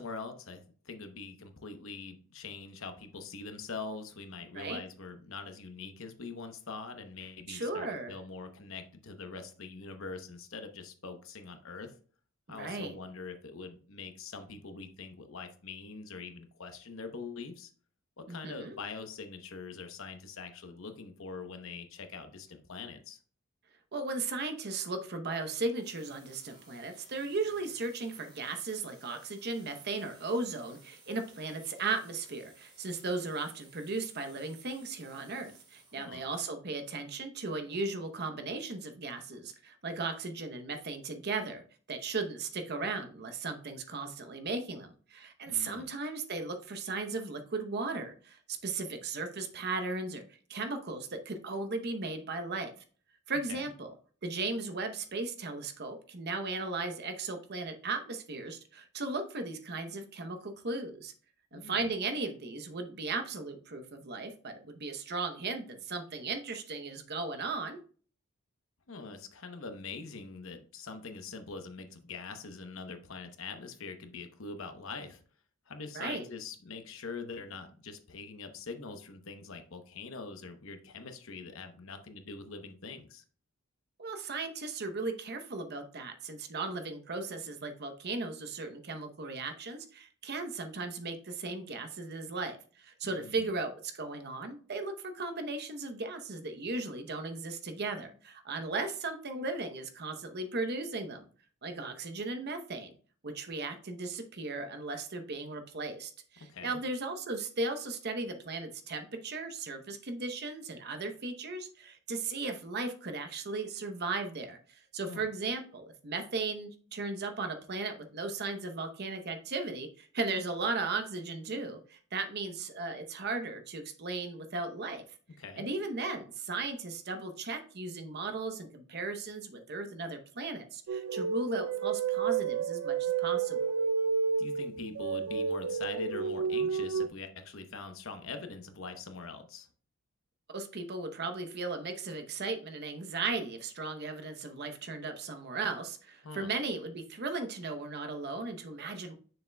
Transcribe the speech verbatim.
somewhere else, I think it would be completely change how people see themselves. We might Right? realize we're not as unique as we once thought and maybe start to Sure. feel more connected to the rest of the universe instead of just focusing on Earth. I also Right. wonder if it would make some people rethink what life means or even question their beliefs. What kind of Mhm. biosignatures are scientists actually looking for when they check out distant planets? Well, when scientists look for biosignatures on distant planets, they're usually searching for gases like oxygen, methane, or ozone in a planet's atmosphere, since those are often produced by living things here on Earth. Now, they Huh. also pay attention to unusual combinations of gases, like oxygen and methane together, that shouldn't stick around unless something's constantly making them. And Hmm. sometimes they look for signs of liquid water, specific surface patterns, or chemicals that could only be made by life. For Okay. example, the James Webb Space Telescope can now analyze exoplanet atmospheres to look for these kinds of chemical clues. And Hmm. finding any of these wouldn't be absolute proof of life, but it would be a strong hint that something interesting is going on. Well, it's kind of amazing that something as simple as a mix of gases in another planet's atmosphere could be a clue about life. How do Right. scientists make sure they're not just picking up signals from things like volcanoes or weird chemistry that have nothing to do with living things? Well, scientists are really careful about that since non living processes like volcanoes or certain chemical reactions can sometimes make the same gases as life. So, to figure Hmm. out what's going on, they look for combinations of gases that usually don't exist together, unless something living is constantly producing them, like oxygen and methane, which react and disappear unless they're being replaced. Now, Okay. there's also they also study the planet's temperature, surface conditions, and other features to see if life could actually survive there. So, for Huh. example, if methane turns up on a planet with no signs of volcanic activity, and there's a lot of oxygen too, that means uh, it's harder to explain without life. And Okay. even then, scientists double check using models and comparisons with Earth and other planets to rule out false positives as much as possible. Do you think people would be more excited or more anxious if we actually found strong evidence of life somewhere else? Most people would probably feel a mix of excitement and anxiety if strong evidence of life turned up somewhere else. For Huh. many, it would be thrilling to know we're not alone and to imagine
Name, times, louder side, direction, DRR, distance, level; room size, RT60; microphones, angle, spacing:
voice 1, 0.0-11.9 12.5-17.7 18.2-23.2 36.0-36.3 45.5-45.9 53.5-53.7 61.5-61.9 68.9-75.2 75.7-83.2 93.0-93.5 106.5-106.8 115.1-115.3 125.4-125.7 134.4-139.7 146.2-146.5, left 4 dB, 65° left, 7 dB, 0.9 m, -43 dB
voice 2, 7.5-8.1 12.5-12.9 18.3-18.7 23.9-41.6 41.9-50.2 50.5-52.7 53.3-53.9 54.2-61.1 61.5-67.8 75.9-76.2 84.0-101.2 101.6-102.9 103.2-125.0 125.6-133.6 140.5-149.1, right 3 dB, 50° right, 7 dB, 0.8 m, -36 dB
sound 1, 25.8-36.4, right 3 dB, 20° right, 1.6 m, -60 dB
sound 2, 130.9-137.1, right 6 dB, 85° right, 0.4 m, -31 dB
6.9 x 6.5 x 2.2 m, 0.42 s
head